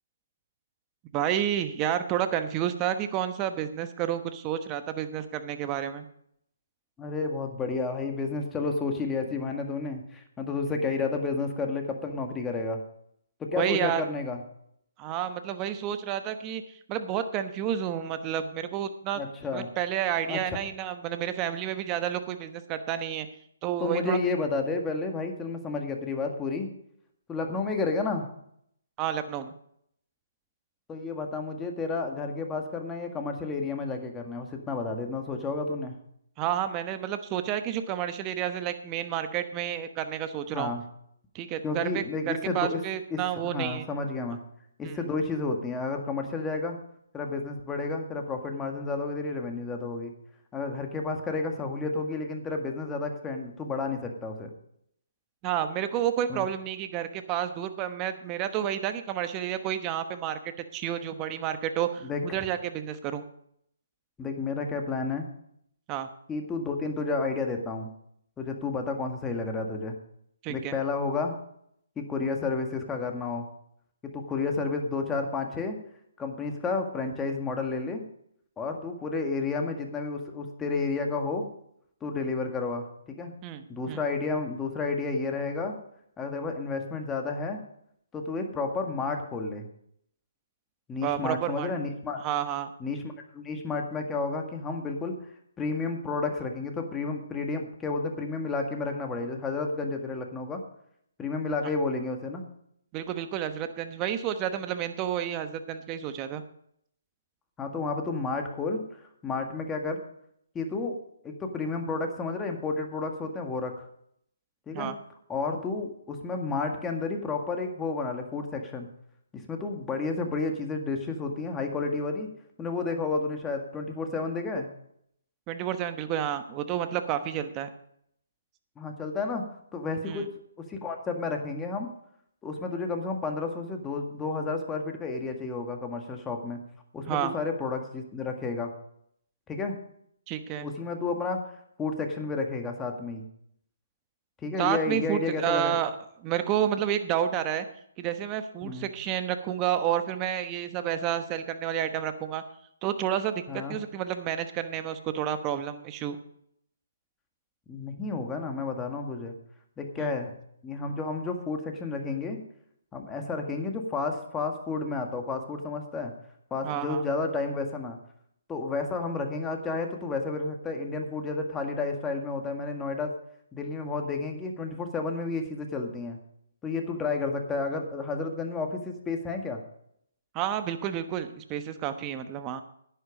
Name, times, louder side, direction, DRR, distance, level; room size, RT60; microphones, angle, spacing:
voice 1, 1.1-6.1 13.6-14.0 15.0-16.6 16.9-19.2 19.5-23.3 23.6-24.2 29.0-29.5 36.4-40.7 41.3-43.9 44.8-45.0 55.4-63.2 65.9-66.1 70.4-70.7 83.4-84.0 91.0-91.7 92.2-92.7 102.9-106.4 114.7-115.0 125.5-127.7 130.0-130.3 137.1-137.3 140.3-140.7 144.6-145.9 146.2-147.7 148.0-152.4 152.8-156.2 160.0-160.1 166.6-167.0 180.3-182.6, right 10 dB, 25° right, 9 dB, 1.1 m, -30 dB
voice 2, 7.0-12.8 13.4-14.4 19.2-19.7 20.3-20.6 23.8-26.7 27.3-28.3 30.9-35.9 40.5-40.8 41.6-42.8 43.1-44.4 44.8-46.8 47.1-50.1 50.5-54.5 56.3-56.5 62.0-62.4 64.2-65.2 66.3-67.9 68.4-70.0 70.5-71.4 72.0-73.5 74.0-75.8 76.2-78.0 78.6-81.5 82.0-83.3 83.7-85.7 86.2-87.6 88.1-89.7 90.9-92.2 92.8-95.2 95.6-100.6 101.2-102.5 107.6-110.0 110.5-111.0 111.2-113.7 114.7-114.9 115.3-118.9 119.3-122.3 122.6-124.7 128.8-129.5 129.7-130.3 130.6-131.9 132.4-136.6 136.9-138.7 139.5-139.8 140.6-141.5 141.8-143.2 144.4-145.7 148.6-148.9 153.5-153.8 157.7-159.3 159.8-160.3 160.6-162.4 162.9-166.1 166.5-168.0 168.5-173.1 173.5-176.2 176.6-179.6, left 3 dB, 10° left, 3 dB, 1.8 m, -31 dB
10.5 x 10.5 x 5.1 m, 0.69 s
hypercardioid pair, 145°, 0 cm